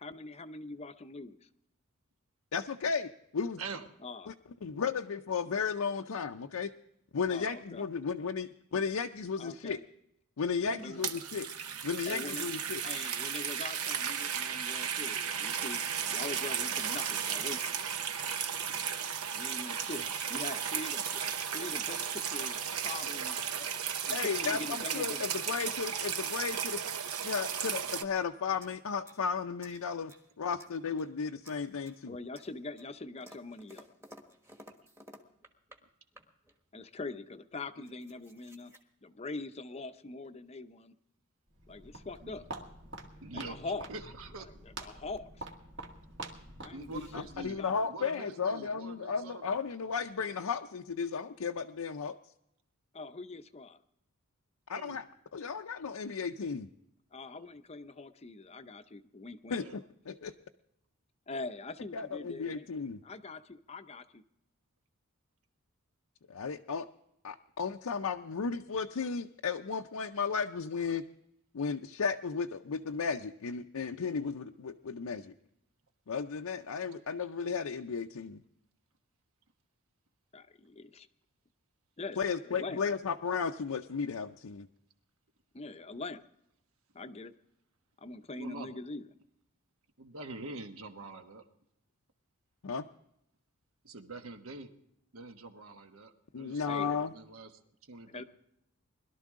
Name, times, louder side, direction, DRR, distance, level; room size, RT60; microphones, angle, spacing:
voice 1, 0.0-1.5 4.0-4.3 7.3-7.9 9.4-9.8 10.7-11.0 12.1-12.5 12.8-15.8 16.1-17.7 19.3-21.2 21.5-23.8 24.1-25.2 32.1-33.9 36.7-38.7 39.0-40.9 41.7-42.5 43.3-43.9 44.8-45.5 46.6-47.7 52.9-53.8 57.1-59.6 61.3-64.2 80.3-81.1 82.0-82.8 85.5-86.3 86.9-87.3 88.0-89.1 96.6-97.0 98.1-98.2, left 3 dB, 30° left, 9 dB, 0.6 m, -43 dB
voice 2, 2.5-3.6 4.3-4.4 4.6-6.7 7.1-9.8 10.4-11.5 11.8-12.8 24.1-26.8 27.2-30.1 30.4-32.2 47.1-52.2 54.7-55.0 55.3-56.7 59.5-60.3 61.9-63.0 66.3-66.9 67.2-71.0 71.5-75.3 76.1-78.4 82.2-84.7 92.6-92.8 96.3-97.1, left 5 dB, 80° left, 4 dB, 0.5 m, -34 dB
sound 1, 10.8-28.0, right 8 dB, 90° right, 0.9 m, -35 dB
sound 2, 28.1-28.3 28.6-29.2 29.6-30.3 30.6-31.1 31.4-32.0 32.3-35.8 36.1-36.6 37.3-37.4 37.6-38.8, equal, 10° right, 1.3 m, -56 dB
Walk footsteps, 41.5-47.6, right 2 dB, 50° right, 1.8 m, -47 dB
voice 3, 43.2-43.6 43.9-44.5 46.7-47.6 47.9-49.5 54.8-55.0 57.3-57.5 59.6-59.8 88.3-88.7 90.0-91.4 93.8-94.7 95.1-98.2, right 3 dB, 70° right, 7 dB, 1.2 m, -45 dB
21.5 x 12.5 x 3.7 m, 0.81 s
head